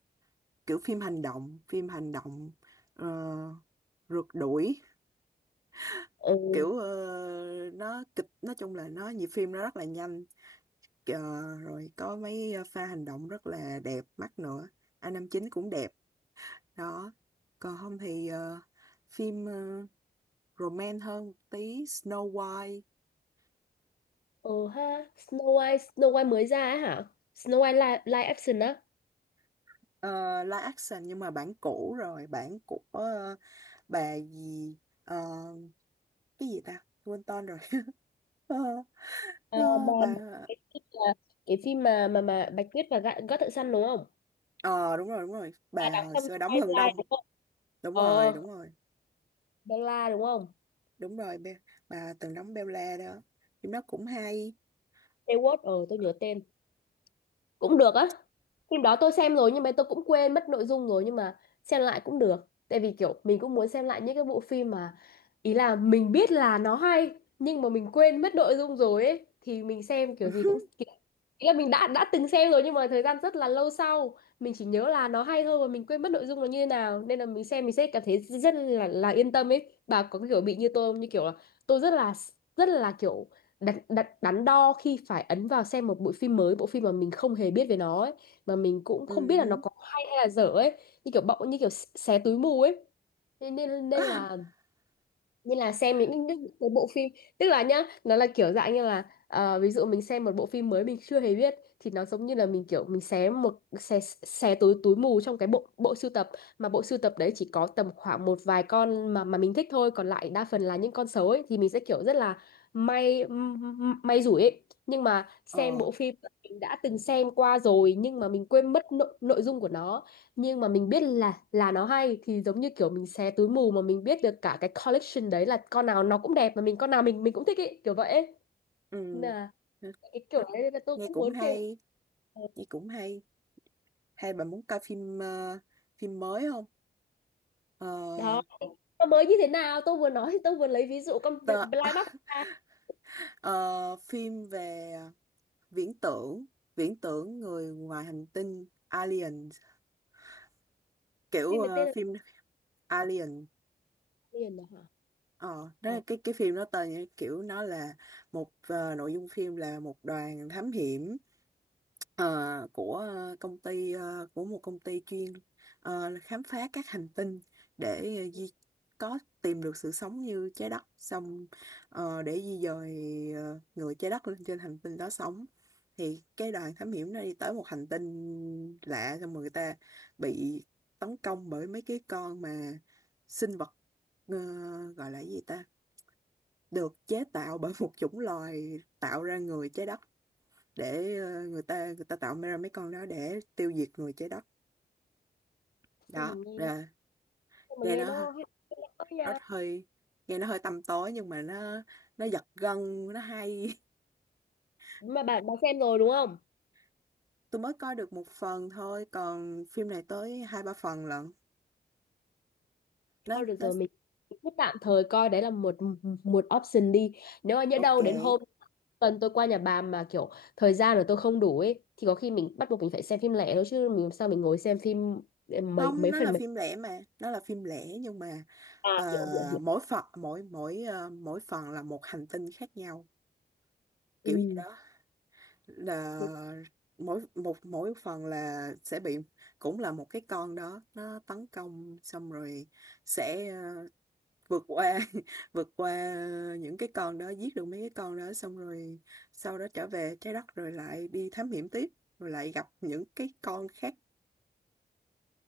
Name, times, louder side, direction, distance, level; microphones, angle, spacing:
voice 1, 0.7-3.6 4.1-4.9 5.7-6.1 6.5-10.6 11.1-14.7 15.0-15.9 16.4-17.1 17.6-19.9 20.6-22.8 30.0-34.8 35.1-35.7 36.4-37.9 38.5-40.5 44.6-47.0 47.8-48.7 51.0-53.2 53.6-54.6 55.0-55.1 70.2-70.7 89.1-89.6 93.9-94.3 95.9-96.0 115.5-115.9 128.9-129.4 129.8-130.0 131.0-131.8 132.6-133.2 134.2-135.6 136.0-136.7 137.8-138.4 141.5-142.6 143.0-145.1 145.7-146.5 146.8-149.7 150.2-150.5 151.3-152.2 152.9-153.5 155.4-161.2 162.2-168.5 169.0-175.5 176.0-180.6 181.0-182.8 183.3-183.7 184.3-185.6 186.7-190.0 190.8-194.4 196.1-196.9 197.5-198.3 199.2-199.8 200.3-203.8 204.8-205.0 207.5-211.3 213.3-213.8 217.8-218.3 225.8-233.1 234.3-234.9 235.3-236.7 237.0-243.9 244.5-251.9 252.2-253.9, right 2 dB, 20° right, 2.4 m, -36 dB
voice 2, 6.2-6.7 24.4-27.1 27.4-28.8 39.5-40.1 40.9-41.1 41.5-44.1 45.8-47.2 48.0-48.4 49.7-50.5 55.3-56.4 57.6-58.2 58.7-61.3 61.7-62.4 62.7-64.9 65.4-70.5 71.4-81.4 81.7-82.2 82.6-83.3 83.6-88.2 88.5-90.8 91.1-92.8 93.4-94.4 95.5-97.1 97.4-112.4 112.7-114.6 114.9-116.2 116.5-120.0 120.4-128.3 129.1-129.5 130.1-131.6 132.4-132.5 138.2-138.7 139.0-142.0 142.3-142.4 151.5-151.9 154.3-154.8 155.9-156.0 196.2-196.7 197.7-198.4 198.8-199.4 205.0-206.4 213.4-213.9 214.4-218.4 219.0-225.2 225.5-226.4 228.8-229.6 234.2-234.6, left 8 dB, 60° left, 0.4 m, -27 dB
cardioid pair, 65°, 17 cm